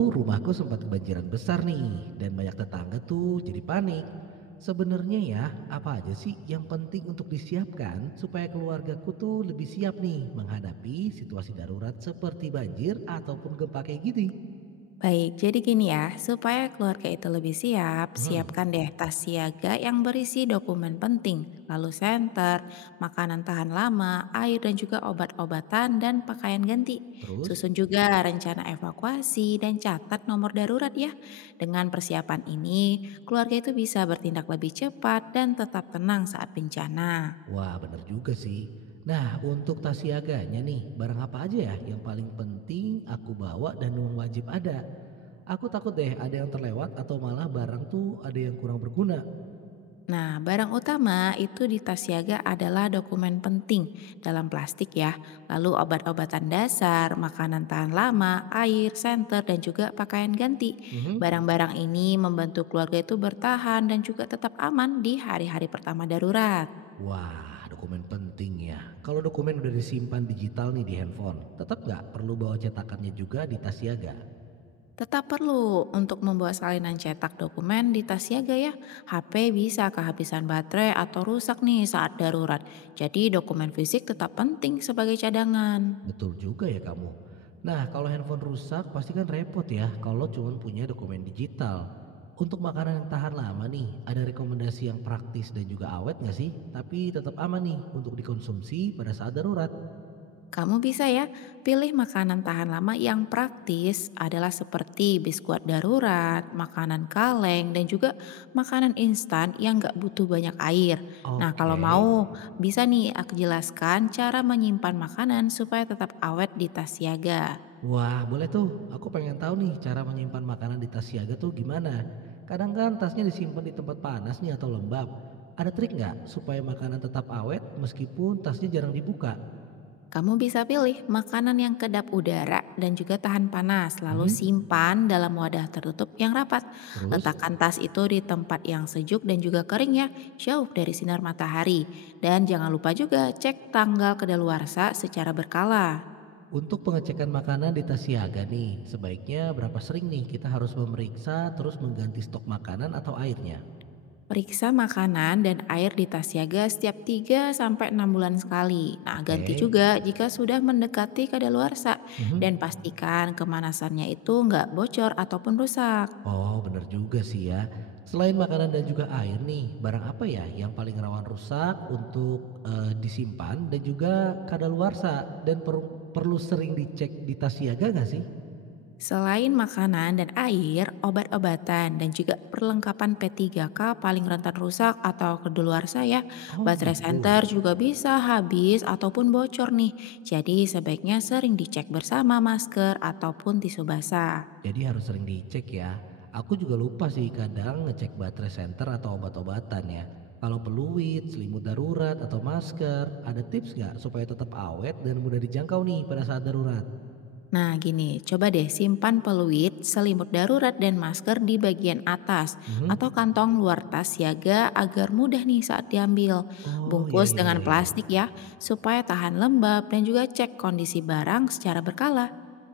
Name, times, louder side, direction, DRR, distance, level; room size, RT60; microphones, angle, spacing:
voice 1, 0.0-4.1 4.6-14.3 18.2-18.5 27.3-27.6 37.5-38.7 39.0-44.8 45.5-49.2 60.9-61.2 67.0-74.2 86.0-87.1 87.6-91.9 92.4-99.7 111.2-112.1 117.8-122.0 122.5-125.1 125.6-129.4 134.1-134.4 136.9-137.3 146.5-153.6 159.3-159.7 162.2-162.4 166.2-172.4 172.6-178.2 186.5-187.3 194.6-196.0 196.3-200.1 200.4-206.8 212.7-213.0 216.6-217.9, right 9 dB, 50° right, 7 dB, 1.3 m, -30 dB
voice 2, 15.0-27.0 27.5-37.4 50.1-64.3 64.6-66.7 75.1-86.0 100.5-117.6 130.1-146.0 154.3-166.1 179.0-194.5 207.5-222.3, left 17 dB, 50° left, 21 dB, 0.7 m, -26 dB
29.5 x 22.5 x 8.8 m, 2.5 s
figure-of-eight pair, 50°, 34 cm